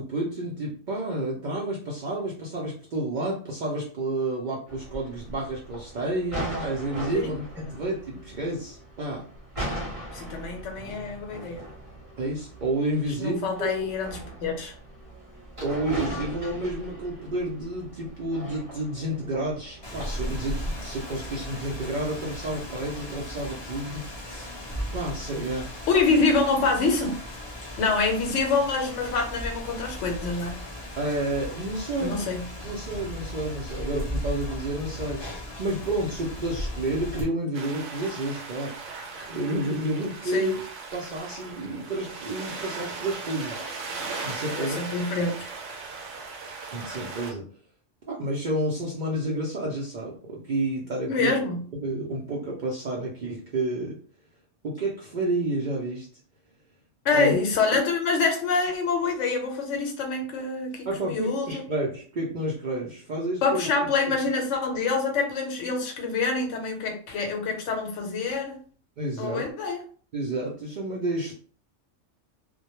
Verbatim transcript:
Puto, tipo, pá, entravas, passavas, passavas por todo lado, passavas por, lá pelos códigos de barras que eles têm, pá, és invisível, vê, tipo, esquece, pá. Sim, também, também é boa ideia. É isso, ou invisível. Não falta aí grandes poderes. Ou invisível, ou mesmo aquele poder de, tipo, de, de desintegrados. Pá, se eu, se eu conseguisse desintegrar, eu atravessava a parede, atravessava tudo. Pá, sei lá. O invisível não faz isso? Não, é invisível, mas, mas bate na mesma contra as coisas, não é? É, não sei. Não sei. Não sei, não sei, não sei. Agora que me estás a dizer, não sei. Mas pronto, se eu pudesse escolher, eu queria um invisível que fizesse isso, pá. Eu invisível que passasse e passasse pelas coisas. Não sei coisa diferente. Com certeza. Pá, mas são, são cenários engraçados, já sabe. Aqui estar aqui mesmo? Um pouco a passar aqui que... O que é que faria, já viste? É isso, olha, tu, mas deste-me uma boa ideia, vou fazer isso também que, que ah, com os miúdos. Porquê que não escreves? Faz isso para puxar pela imaginação deles, até podemos eles escreverem também o que é que, o que, é que gostavam de fazer. Exato. É uma boa ideia. Exato, isso é uma ideia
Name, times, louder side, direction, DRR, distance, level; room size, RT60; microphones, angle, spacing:
voice 1, 0.0-9.3 12.2-13.7 15.6-24.5 24.9-25.7 31.0-32.2 32.6-35.2 35.6-38.7 39.3-40.6 40.9-43.6 44.2-44.8 46.7-47.5 48.1-51.3 51.7-54.0 54.6-56.1 57.1-57.3 60.9-63.9 69.0-69.4 70.1-71.3, right 1 dB, 60° right, -4 dB, 0.5 m, -30 dB
sound 1, 4.7-22.2, right 1 dB, 30° right, 0.8 m, -39 dB
voice 2, 10.1-11.6 13.2-14.7 25.9-27.2 27.8-30.6 32.0-32.5 40.3-40.5 44.5-45.5 51.1-51.7 57.0-61.6 63.4-68.6 69.2-69.8, left 4 dB, 75° left, 3 dB, 0.9 m, -26 dB
Rain, 19.8-37.2, equal, 35° left, 0.4 m, -36 dB
sound 2, 37.5-47.3, right 4 dB, 80° right, 0.9 m, -38 dB
2.1 x 2.1 x 2.9 m, 0.43 s
omnidirectional pair, 1.3 m